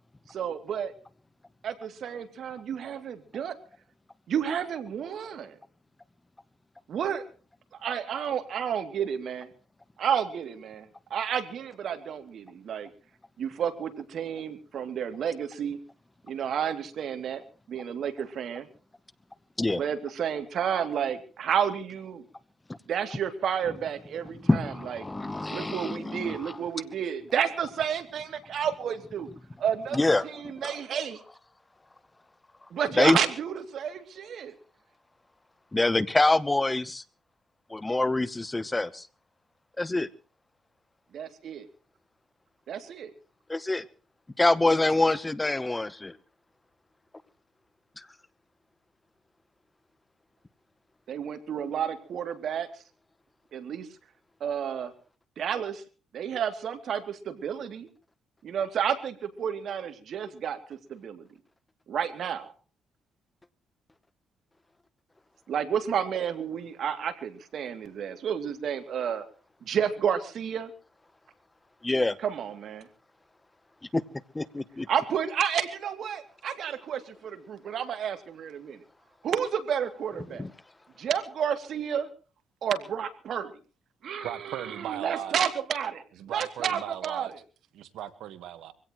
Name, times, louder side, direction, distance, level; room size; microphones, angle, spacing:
voice 1, 0.3-0.9 1.6-3.5 4.3-5.5 6.9-7.3 7.8-9.5 10.0-12.9 13.4-15.8 16.3-17.4 17.7-18.7 19.7-22.2 22.9-25.1 25.5-29.3 29.6-30.0 30.2-31.2 32.7-34.6 41.1-41.7 42.7-43.1 51.1-52.7 53.5-53.9 54.4-54.9 55.4-55.8 56.1-57.9 58.4-61.2 61.9-62.5 65.5-69.3 69.6-70.7 72.2-72.9 74.9-78.8 79.2-80.5 81.0-82.1 82.6-83.5 84.0-87.3, right 8 dB, 65° right, 2.8 m, -31 dB
voice 2, 24.4-26.5 29.9-30.8 33.0-33.2 35.7-37.0 37.7-39.1 39.8-40.1 43.5-43.8 44.4-46.2 71.8-72.2 73.9-74.0 74.3-74.9 80.4-80.5, left 2 dB, 15° left, 1.0 m, -25 dB
voice 3, 84.2-85.3 86.2-87.3 87.7-88.7, right 11 dB, 85° right, 1.6 m, -38 dB
24.5 x 17.0 x 3.1 m
cardioid pair, 90°, 0 cm